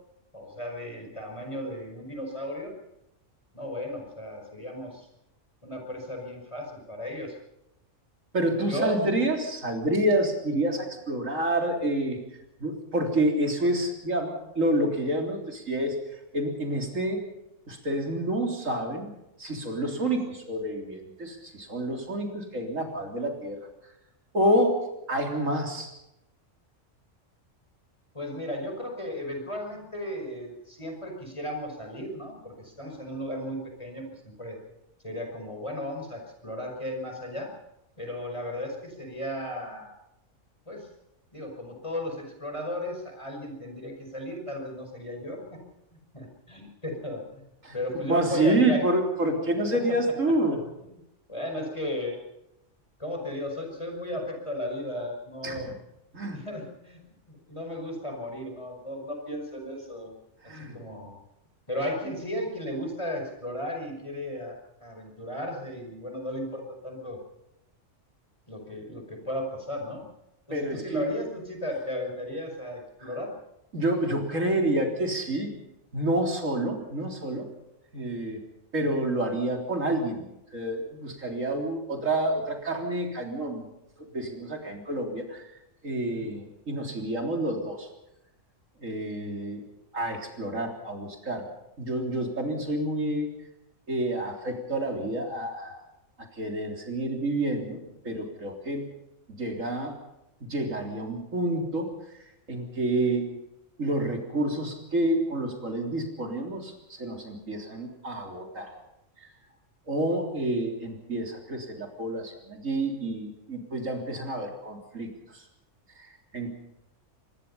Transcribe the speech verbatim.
o sea, del tamaño de un dinosaurio, no, bueno, o sea, seríamos una presa bien fácil para ellos. Pero tú Yo, saldrías, saldrías, irías a explorar, eh, porque eso es, digamos, lo, lo que ella nos decía es, en, en este, ustedes no saben si son los únicos sobrevivientes, si son los únicos que hay en la faz de la Tierra, o hay más. Pues mira, yo creo que eventualmente siempre quisiéramos salir, ¿no? Porque si estamos en un lugar muy pequeño, pues siempre sería como, bueno, vamos a explorar qué hay más allá. Pero la verdad es que sería, pues, digo, como todos los exploradores, alguien tendría que salir, tal vez no sería yo. pero, pero pues ¿Cómo así? ¿Por, ¿Por qué no serías tú? Bueno, es que, ¿cómo te digo? Soy, soy muy afecto a la vida, no, no me gusta morir, no, no, no pienso en eso, así como... Pero hay quien sí, hay quien le gusta explorar y quiere aventurarse y, bueno, no le importa tanto... Lo que, lo que pueda pasar, ¿no? Pero es que... ¿Lo harías, Tuchita? ¿Te aventarías a explorar? Yo, yo creería que sí, no solo, no solo, eh, pero lo haría con alguien. Eh, buscaría un, otra, otra carne de cañón, decimos acá en Colombia, eh, y nos iríamos los dos eh, a explorar, a buscar. Yo, yo también soy muy eh, afecto a la vida, a, a querer seguir viviendo, pero creo que llega, llegaría un punto en que los recursos que, con los cuales disponemos se nos empiezan a agotar o eh, empieza a crecer la población allí y, y pues ya empiezan a haber conflictos. En,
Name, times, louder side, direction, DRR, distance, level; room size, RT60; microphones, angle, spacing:
voice 1, 0.3-2.7 3.5-5.1 5.6-7.4 8.7-9.2 28.1-34.6 35.0-37.5 38.0-39.9 40.7-40.9 41.3-45.6 46.1-48.8 50.8-50.9 51.3-52.2 53.0-55.7 56.3-57.0 57.3-60.1 60.4-61.1 61.7-67.2 68.5-70.1 70.5-73.3 86.0-86.3, left 1 dB, 25° left, 2 dB, 5.5 m, -35 dB
voice 2, 8.3-12.2 12.6-16.0 16.3-17.2 17.7-19.1 19.4-23.6 24.3-24.8 25.1-25.9 47.6-50.6 55.4-55.7 56.1-56.4 60.4-60.8 70.5-71.1 73.0-73.1 73.7-75.5 75.9-77.5 77.9-78.4 78.7-80.3 80.5-83.7 84.0-85.5 85.8-87.9 88.8-89.6 89.9-91.5 91.8-93.3 93.9-95.8 96.2-97.8 98.0-98.9 99.4-100.0 100.4-101.9 102.5-103.3 103.8-108.7 109.9-115.4 116.0-116.5, right 1 dB, 80° right, 2 dB, 4.0 m, -28 dB
25.0 x 20.5 x 5.6 m, 0.87 s
omnidirectional pair, 1.3 m